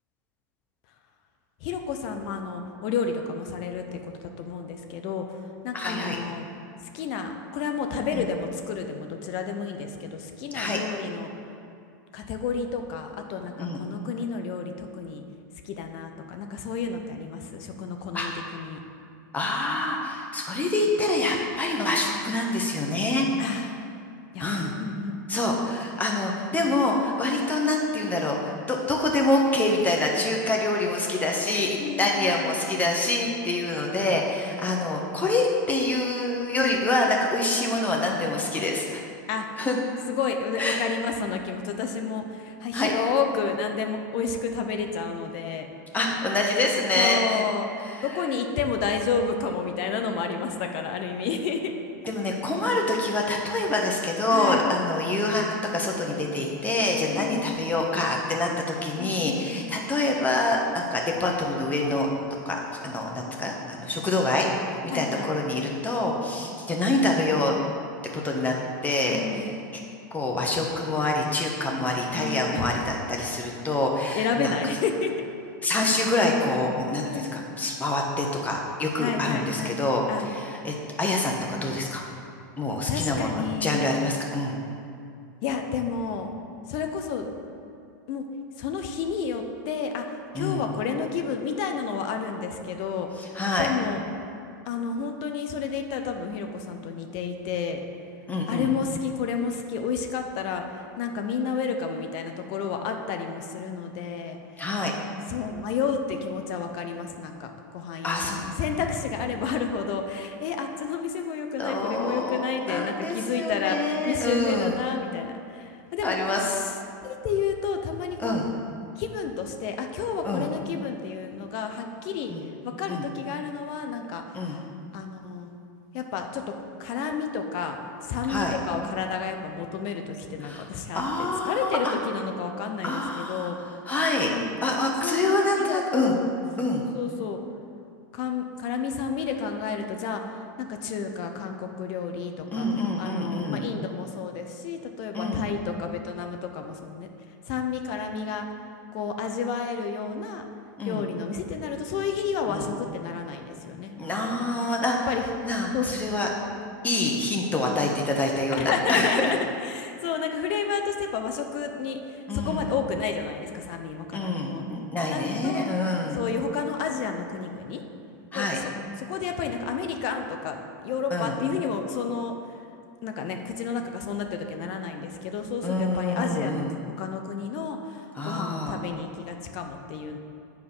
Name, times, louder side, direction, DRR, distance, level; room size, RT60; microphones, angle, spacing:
voice 1, 1.6-4.1 4.4-5.3 5.6-6.5 6.9-11.3 12.1-15.2 15.6-18.8 23.4-23.7 24.3-25.2 31.8-32.6 39.3-39.5 40.1-45.7 46.9-47.7 48.0-51.8 54.3-54.7 57.1-57.5 59.0-59.7 64.9-65.3 69.1-69.5 72.1-72.7 73.2-73.3 74.1-75.1 77.0-77.3 79.0-80.3 82.9-83.9 85.4-86.3 86.7-87.3 88.1-88.2 88.6-94.0 94.7-97.8 98.5-104.4 105.3-116.2 117.0-118.4 119.0-122.3 122.6-124.7 124.9-125.5 125.9-126.5 126.8-131.0 131.4-133.6 134.3-134.5 135.0-136.3 136.9-137.4 138.1-140.4 140.7-142.7 143.0-147.1 147.5-148.5 148.9-150.4 150.8-154.1 155.1-155.2 155.7-155.9 158.5-164.6 165.0-165.8 166.2-167.8 168.3-168.7 169.0-172.4 173.0-180.2, left 6 dB, 55° left, 5 dB, 0.8 m, -30 dB
voice 2, 5.7-6.2 8.1-8.2 10.5-10.8 13.6-13.8 18.1-18.3 19.3-23.3 24.4-24.7 25.3-39.0 39.6-39.8 40.6-40.8 42.7-42.9 45.9-47.4 48.0-48.1 52.0-62.1 62.4-64.5 64.8-67.5 68.1-68.6 68.8-69.4 70.1-74.8 75.6-82.0 82.6-84.5 90.3-90.6 93.2-93.7 98.3-98.7 104.6-104.9 108.0-108.5 111.6-114.8 116.0-116.4 118.2-118.4 120.2-120.5 122.3-122.4 122.9-123.1 124.3-124.6 128.3-128.6 130.4-130.6 130.9-131.9 132.8-133.5 133.9-134.3 134.6-136.2 136.6-136.8 142.5-143.6 145.1-145.4 150.8-151.0 152.5-152.7 154.0-154.9 155.4-156.3 156.8-159.1 162.3-162.7 164.1-166.2 168.3-168.6 171.1-171.4 175.6-176.7 178.1-178.8, left 2 dB, 15° left, 0 dB, 1.3 m, -26 dB
8.7 x 4.6 x 5.5 m, 2.5 s
hypercardioid pair, 110°, 11 cm